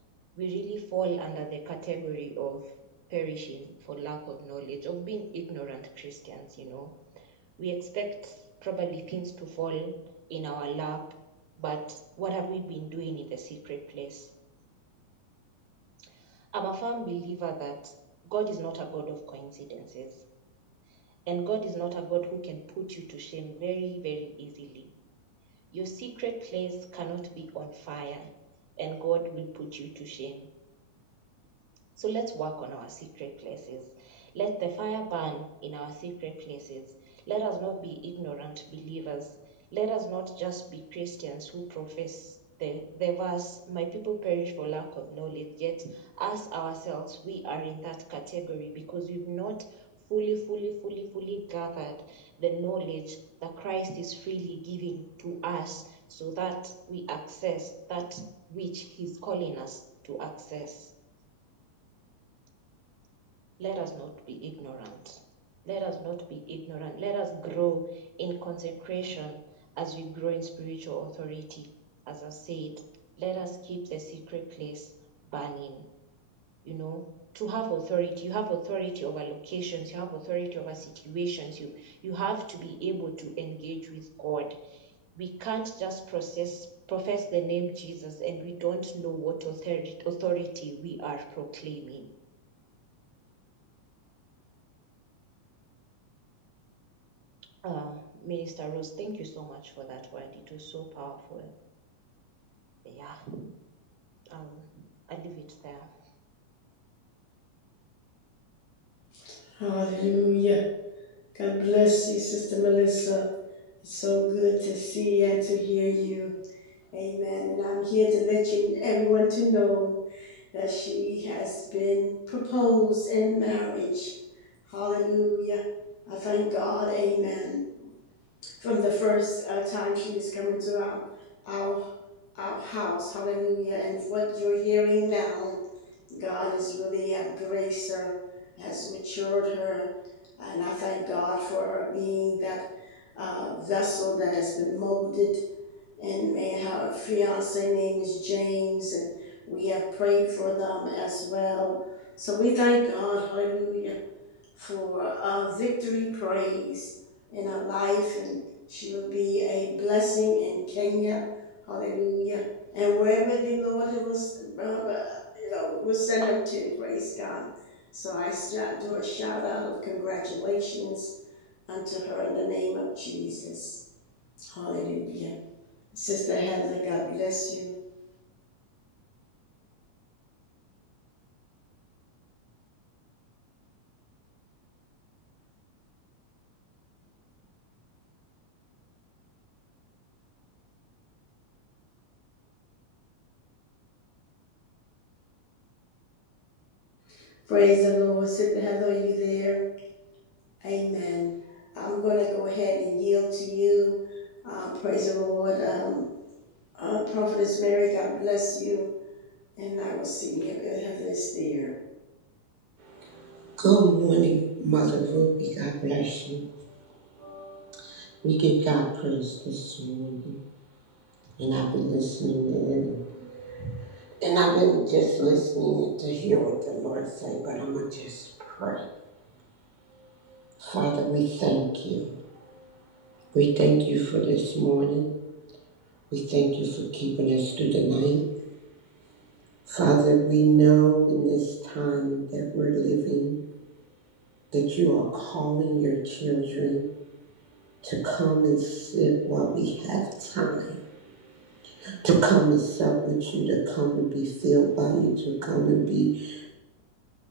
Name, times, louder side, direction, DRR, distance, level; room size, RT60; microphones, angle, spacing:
voice 1, 0.3-2.7 3.1-7.3 7.6-9.9 10.3-11.0 11.6-14.3 16.3-17.9 18.2-20.1 21.3-24.9 25.7-28.3 28.8-30.5 32.0-39.3 39.7-49.8 50.1-58.2 58.5-60.9 63.6-65.2 65.6-69.4 69.8-71.7 72.1-72.7 73.2-74.9 75.3-75.8 76.6-77.0 77.3-84.9 85.2-92.1 97.6-101.5 102.8-103.5 104.3-104.8 105.1-106.0, right 6 dB, 70° right, 6 dB, 2.7 m, -35 dB
voice 2, 109.1-110.6 111.4-113.3 113.8-116.3 116.9-124.1 124.7-125.6 126.1-127.9 128.4-131.0 131.4-131.9 132.4-135.6 136.1-138.1 138.6-139.9 140.4-145.3 146.0-151.8 152.2-153.9 154.6-156.9 157.3-158.4 158.7-161.2 161.7-162.4 162.7-167.5 167.9-171.1 171.7-173.8 174.4-175.3 175.9-177.7 197.1-199.6 200.6-204.2 204.4-206.0 206.8-208.8 209.6-211.7, left 2 dB, 75° left, -4 dB, 3.9 m, -27 dB
voice 3, 212.8-216.5 217.2-220.4 221.4-228.8 229.9-232.7 233.3-235.1 236.1-238.2 239.7-243.4 244.5-246.9 247.8-256.5, right 5 dB, 45° right, 0 dB, 3.2 m, -25 dB
13.0 x 9.7 x 4.5 m, 1.0 s
omnidirectional pair, 3.5 m